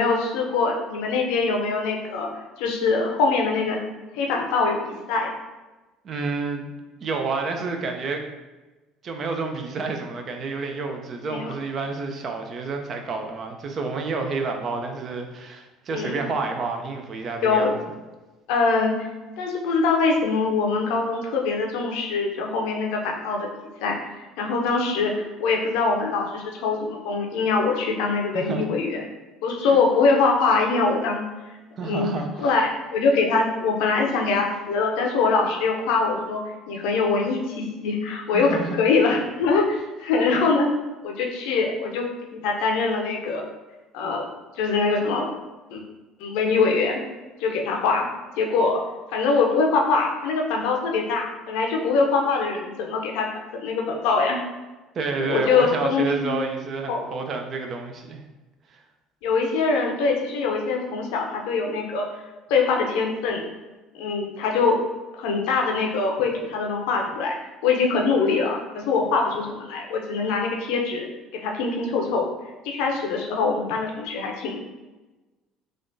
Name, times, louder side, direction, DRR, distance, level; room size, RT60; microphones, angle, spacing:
voice 1, 0.0-2.3 2.6-3.8 4.1-5.3 11.2-11.5 15.9-16.2 17.4-17.7 18.5-19.0 19.4-23.5 23.8-24.0 24.4-29.0 29.4-31.5 31.8-32.1 32.4-36.4 36.7-38.5 38.8-40.7 41.0-42.1 42.3-43.4 43.9-44.3 44.6-45.3 45.7-45.8 46.2-47.0 47.4-48.0 48.4-48.8 49.1-53.3 53.5-54.4 55.2-56.4 56.9-57.0 59.2-62.0 62.5-63.4 63.9-64.8 65.2-67.4 67.6-71.1 71.4-72.3 72.6-74.6, left 4 dB, 75° left, 1 dB, 0.5 m, -23 dB
voice 2, 6.0-6.7 7.0-8.2 9.0-17.7 28.3-28.6 29.7-29.8 31.8-32.5 38.3-38.8 54.9-58.2 58.7-58.8, right 4 dB, 50° right, 4 dB, 0.5 m, -29 dB
3.4 x 2.4 x 2.6 m, 1.2 s
hypercardioid pair, 65°, 0 cm